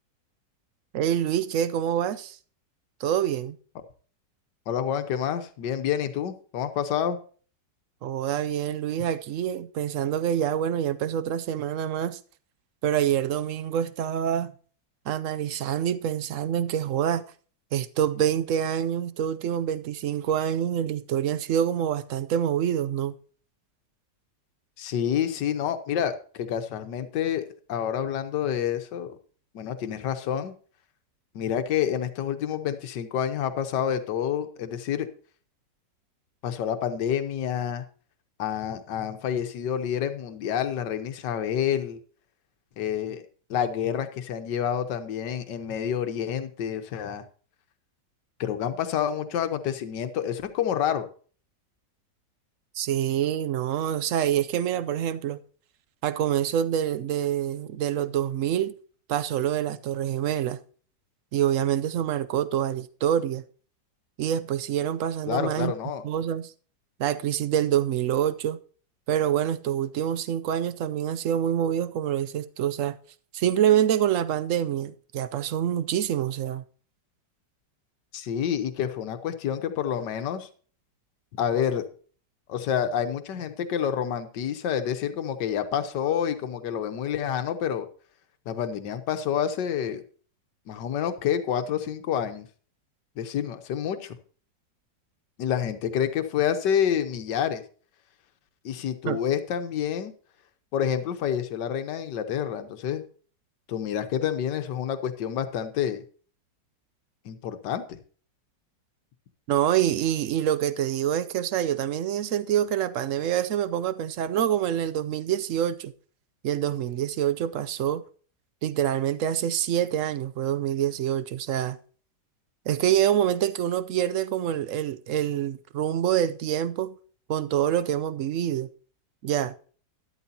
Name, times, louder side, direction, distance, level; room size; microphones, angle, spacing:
voice 1, 0.9-2.4 3.0-3.6 8.0-12.2 12.8-14.5 15.1-17.2 17.7-23.1 52.8-55.4 56.0-58.7 59.1-60.6 61.3-63.4 64.2-65.7 66.0-66.5 67.0-68.6 69.1-73.0 73.3-76.6 99.0-99.2 109.5-115.9 116.4-118.0 118.6-121.8 122.7-127.0 127.3-128.7 129.2-129.5, right 10 dB, 70° right, 0.7 m, -26 dB
voice 2, 4.7-7.2 24.8-29.2 29.5-30.5 31.3-35.1 36.4-37.8 38.4-42.0 42.8-43.2 43.5-47.2 48.4-51.1 65.3-66.0 78.1-80.5 81.3-81.9 82.5-87.9 88.5-90.0 90.7-92.5 93.2-94.2 95.4-97.6 98.6-100.1 100.7-103.0 103.7-106.0 107.2-108.0, left 9 dB, 75° left, 1.6 m, -28 dB
12.5 x 12.0 x 2.8 m
omnidirectional pair, 1.9 m